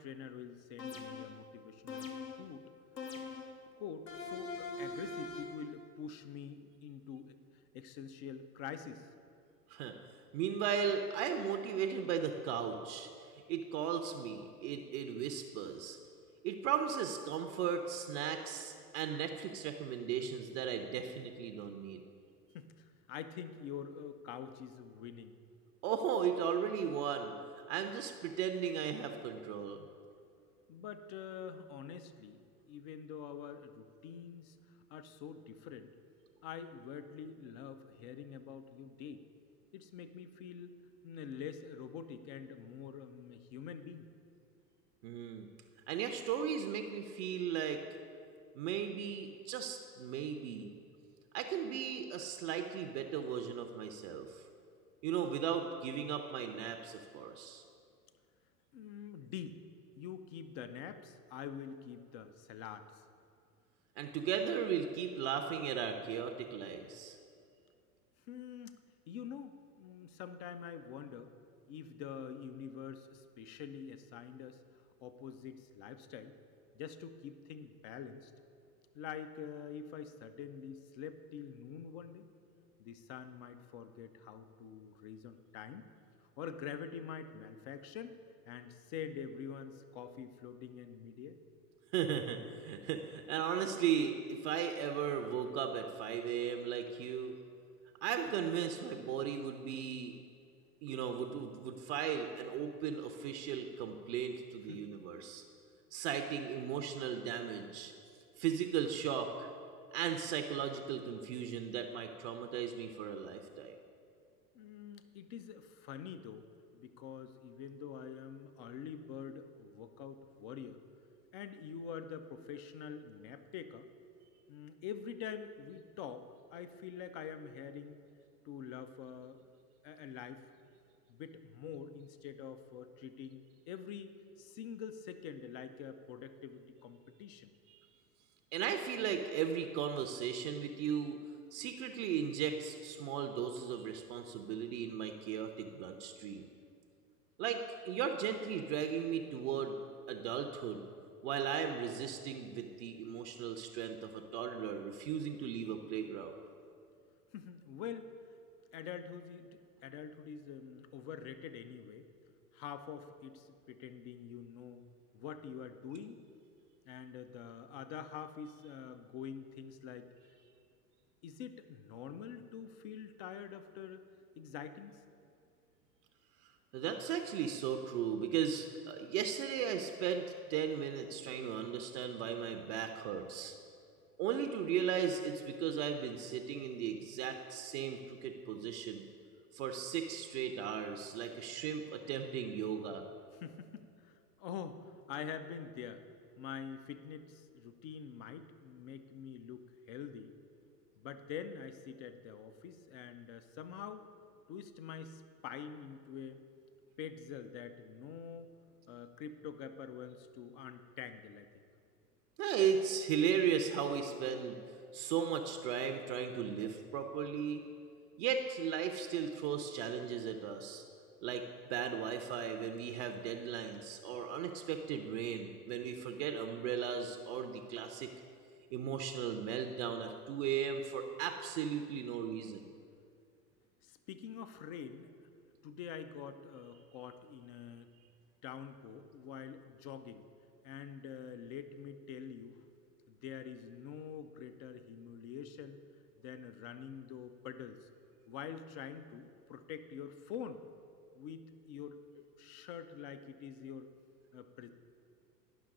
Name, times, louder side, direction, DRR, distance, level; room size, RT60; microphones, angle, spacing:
voice 1, 0.0-2.1 2.4-2.7 3.8-9.1 20.2-20.4 22.5-25.4 30.7-35.9 36.4-39.2 39.7-40.8 41.0-44.1 58.7-59.6 60.0-63.0 68.3-68.8 69.1-71.3 71.7-74.6 75.0-76.3 76.7-78.3 78.9-82.3 82.8-85.9 86.4-88.2 88.5-91.4 104.7-104.8 114.5-116.5 116.7-120.8 121.3-123.9 124.5-128.0 128.4-129.5 129.8-130.5 131.1-137.5 157.3-158.1 158.7-159.5 159.8-162.1 162.5-164.8 165.1-166.2 166.9-170.1 171.2-174.1 174.4-175.0 193.3-196.0 196.4-200.3 201.0-204.1 204.5-206.5 207.0-208.5 208.9-211.5 233.8-235.3 235.6-237.9 238.4-240.2 240.6-242.6 243.1-245.8 246.2-247.9 248.3-250.6 251.2-253.9 254.3-254.7, left 8 dB, 30° left, 11 dB, 0.4 m, -46 dB
sound 1, 0.8-1.4 1.9-2.5 3.0-3.6 4.1-5.7, left 4 dB, 80° left, 1.0 m, -43 dB
voice 2, 10.3-13.1 13.5-16.0 16.4-22.0 25.8-27.3 27.7-29.8 45.0-45.5 45.9-47.8 48.5-50.7 51.3-54.4 55.0-57.6 64.0-67.2 91.9-97.3 98.0-100.2 100.8-105.4 105.9-107.9 108.4-109.5 109.9-113.8 138.5-141.2 141.5-146.5 147.4-149.8 150.1-150.9 151.2-156.4 176.7-183.5 184.2-189.0 189.5-193.0 212.4-214.6 214.9-217.6 218.2-220.8 221.2-221.4 221.7-228.1 228.7-232.6, right 8 dB, 45° right, 6 dB, 0.6 m, -36 dB
10.5 x 5.7 x 3.7 m, 2.3 s
figure-of-eight pair, 90°, 49 cm